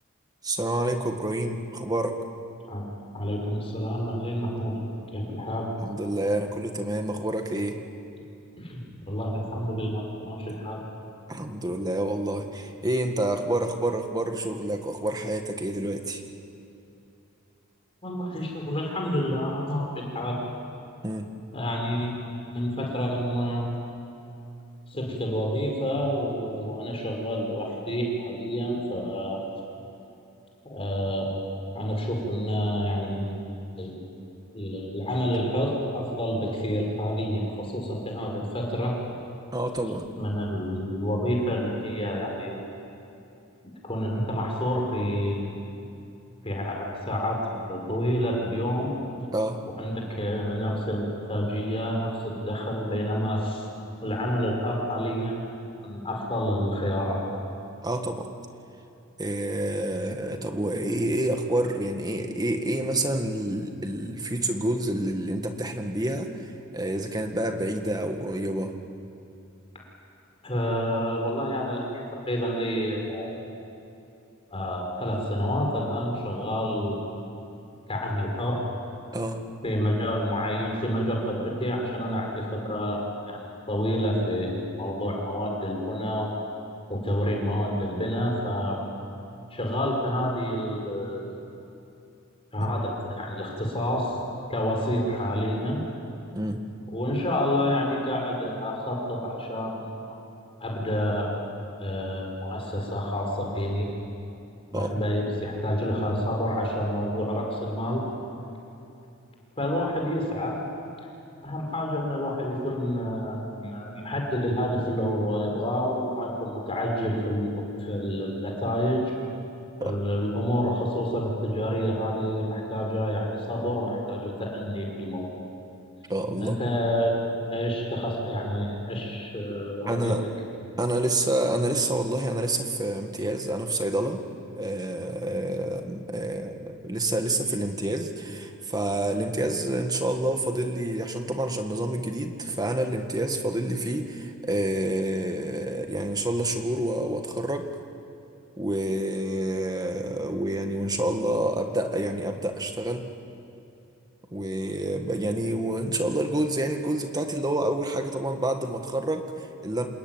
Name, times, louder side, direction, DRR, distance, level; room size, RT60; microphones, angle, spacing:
voice 1, 0.4-2.2 5.8-7.8 11.3-16.2 21.0-21.3 39.5-40.1 49.3-49.6 57.8-58.3 59.2-68.7 79.1-79.4 92.6-92.7 96.3-96.6 104.7-105.0 119.8-120.0 126.1-126.6 129.9-130.2 130.8-134.2 134.5-147.7 148.6-153.0 154.3-159.9, right 1 dB, 20° right, 5 dB, 1.9 m, -28 dB
voice 2, 3.1-4.7 5.1-5.7 8.6-10.8 18.0-20.4 21.5-22.1 22.5-23.8 24.9-29.4 30.6-31.3 31.7-33.3 33.8-34.0 34.5-38.9 40.1-42.6 43.8-45.5 46.4-49.0 49.7-53.7 54.0-55.4 55.8-57.2 70.4-73.3 74.5-77.0 77.9-78.6 79.6-86.3 86.9-88.8 89.5-91.4 92.5-94.1 94.5-95.8 96.9-99.9 100.6-101.3 101.8-103.9 104.7-108.1 109.6-110.6 111.4-119.1 119.8-125.3 126.4-130.2, equal, 25° left, 0 dB, 5.3 m, -28 dB
28.0 x 20.5 x 9.3 m, 2.8 s
head